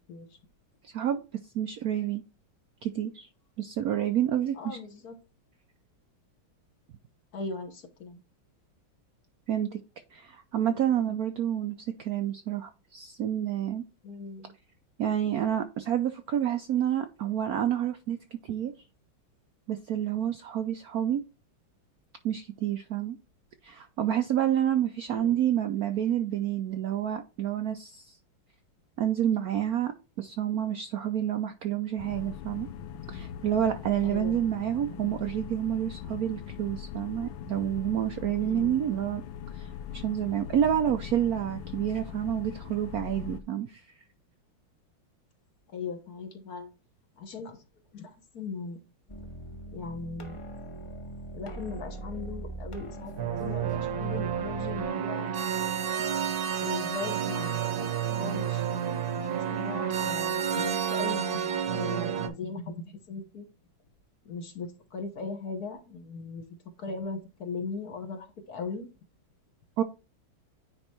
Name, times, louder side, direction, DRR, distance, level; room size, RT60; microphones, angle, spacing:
voice 1, 0.1-0.4 4.5-5.2 7.3-8.2 10.6-10.9 14.0-14.5 25.1-25.4 34.0-34.4 34.8-35.1 38.4-38.8 45.7-46.7 47.1-47.6 47.9-48.8 49.7-50.4 51.3-53.1 53.4-55.3 56.6-58.7 59.0-63.5 64.2-66.5 66.8-68.9, left 4 dB, 55° left, 5 dB, 1.4 m, -39 dB
voice 2, 0.8-2.2 2.8-3.3 3.6-4.8 9.5-9.8 10.1-13.8 15.0-18.7 19.7-21.2 22.2-23.2 23.6-28.2 29.0-32.7 33.1-39.2 39.5-43.9 69.8-69.9, right 10 dB, 75° right, 9 dB, 0.8 m, -29 dB
sound 1, 32.0-43.4, left 9 dB, 85° left, 1.5 m, -41 dB
sound 2, 49.1-54.8, right 1 dB, 30° left, 0.6 m, -41 dB
sound 3, 53.2-62.3, right 8 dB, 60° right, 1.2 m, -30 dB
9.6 x 3.3 x 4.4 m, 0.31 s
omnidirectional pair, 2.2 m